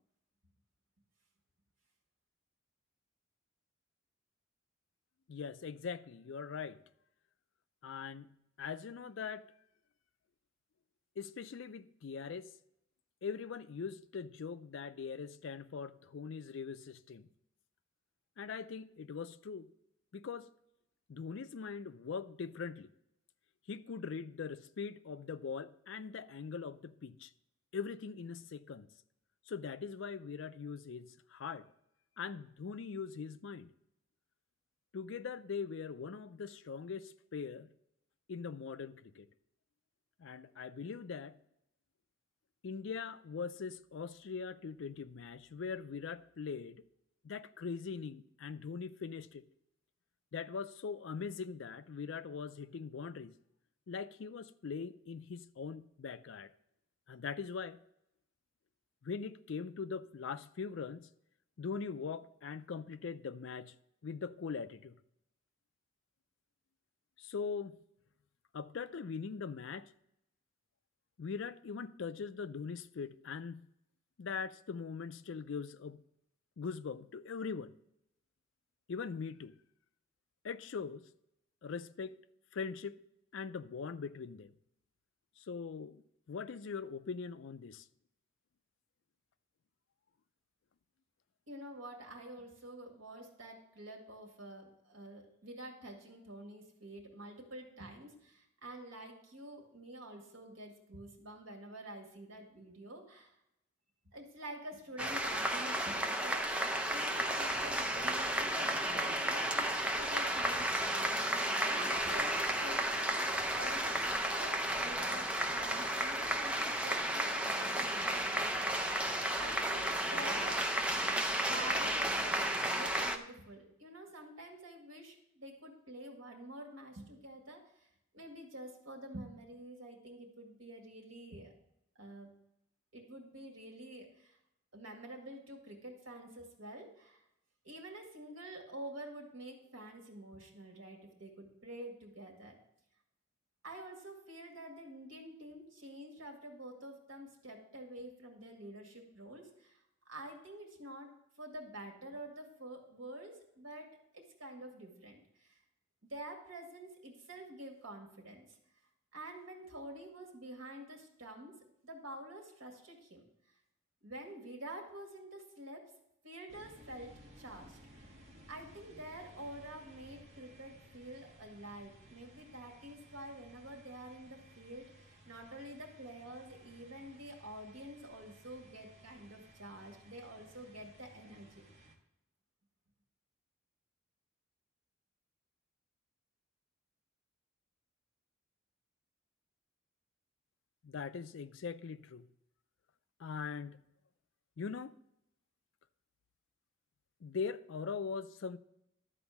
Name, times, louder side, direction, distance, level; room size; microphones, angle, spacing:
voice 1, 5.3-6.8 7.8-8.3 8.6-9.5 11.2-12.5 13.2-17.3 18.4-19.7 20.1-20.5 21.1-22.9 23.7-27.3 27.7-28.9 29.5-31.7 32.2-33.7 34.9-37.7 38.3-39.3 40.2-41.4 42.6-46.8 47.2-49.4 50.3-53.3 53.9-56.5 57.1-57.8 59.0-61.1 61.6-63.7 64.0-65.0 67.2-67.8 68.5-69.9 71.2-73.7 74.2-76.0 76.6-77.7 78.9-79.6 80.4-81.1 81.6-82.2 82.5-83.0 83.3-84.5 85.4-86.0 86.3-87.8 190.8-192.3 193.2-193.8 194.6-194.9 197.2-198.6, left 5 dB, 65° left, 0.4 m, -41 dB
voice 2, 91.5-103.3 104.1-106.5 106.9-113.3 113.6-118.9 119.4-120.6 121.4-122.4 122.8-127.9 128.1-131.5 132.0-132.3 132.9-134.4 134.7-137.2 137.6-142.6 143.6-155.6 156.1-158.5 159.1-163.2 164.0-165.9 166.2-168.2 168.5-181.6, right 1 dB, 80° right, 2.1 m, -48 dB
sound 1, 105.0-123.2, right 1 dB, 5° right, 0.6 m, -33 dB
sound 2, 166.5-181.9, right 1 dB, 30° right, 1.5 m, -59 dB
12.0 x 4.3 x 7.1 m
head